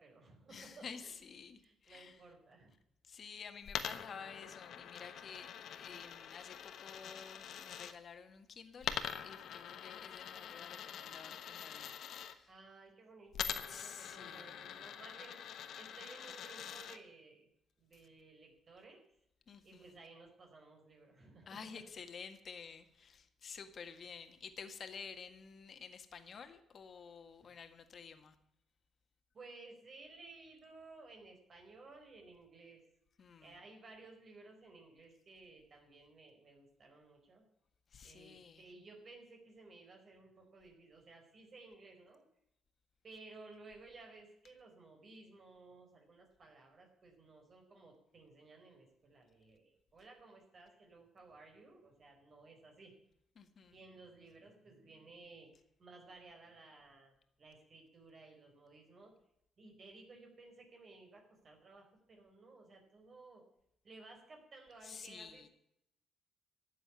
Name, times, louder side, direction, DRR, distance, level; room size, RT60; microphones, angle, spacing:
voice 1, 0.0-1.1 1.6-2.7 12.5-17.5 17.8-19.0 19.6-21.8 27.4-27.6 29.3-32.8 33.4-37.4 38.0-42.2 43.0-52.9 53.7-55.5 55.8-59.1 59.6-63.5 63.8-65.5, right 3 dB, 45° right, 2 dB, 4.5 m, -57 dB
voice 2, 0.5-2.2 3.0-9.0 9.2-12.5 13.7-14.9 19.5-19.8 21.5-28.4 33.2-33.5 37.9-38.7 53.4-53.8 64.8-65.5, left 6 dB, 50° left, 8 dB, 1.8 m, -51 dB
Coin (dropping), 3.7-7.9 8.8-12.3 13.3-17.0, left 9 dB, 70° left, 1.2 m, -44 dB
12.5 x 8.1 x 9.3 m, 0.76 s
cardioid pair, 90°, 0 cm